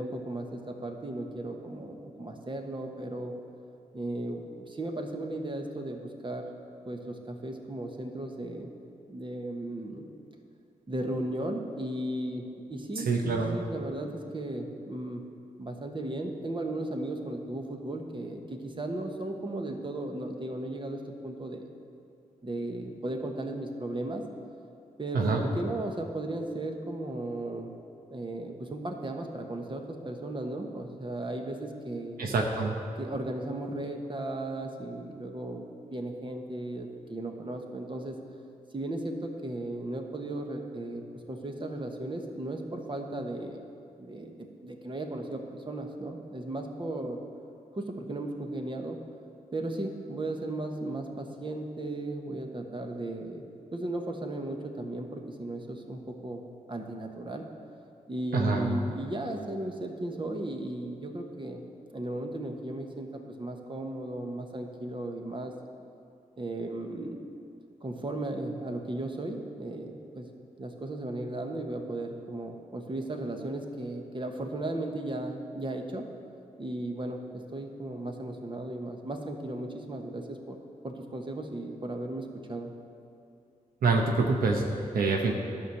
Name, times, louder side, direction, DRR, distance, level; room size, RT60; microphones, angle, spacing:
voice 1, 0.0-3.3 3.9-6.4 6.9-8.7 9.1-10.0 10.9-15.2 15.6-21.7 22.4-24.2 25.0-27.7 28.1-32.4 33.0-38.2 38.7-41.0 41.3-43.6 44.0-44.3 44.6-47.2 47.7-49.0 49.5-53.4 53.7-56.4 56.7-57.5 58.1-61.6 61.9-63.1 63.4-65.5 66.4-67.3 67.8-70.3 70.6-76.0 76.6-80.6 80.8-82.7, right 1 dB, 35° right, 3 dB, 1.2 m, -36 dB
voice 2, 13.0-13.6 25.1-25.4 32.2-32.8 58.3-58.7 83.8-85.3, right 3 dB, 80° right, 1 dB, 0.9 m, -26 dB
11.5 x 4.8 x 7.1 m, 2.4 s
cardioid pair, 55°, 15 cm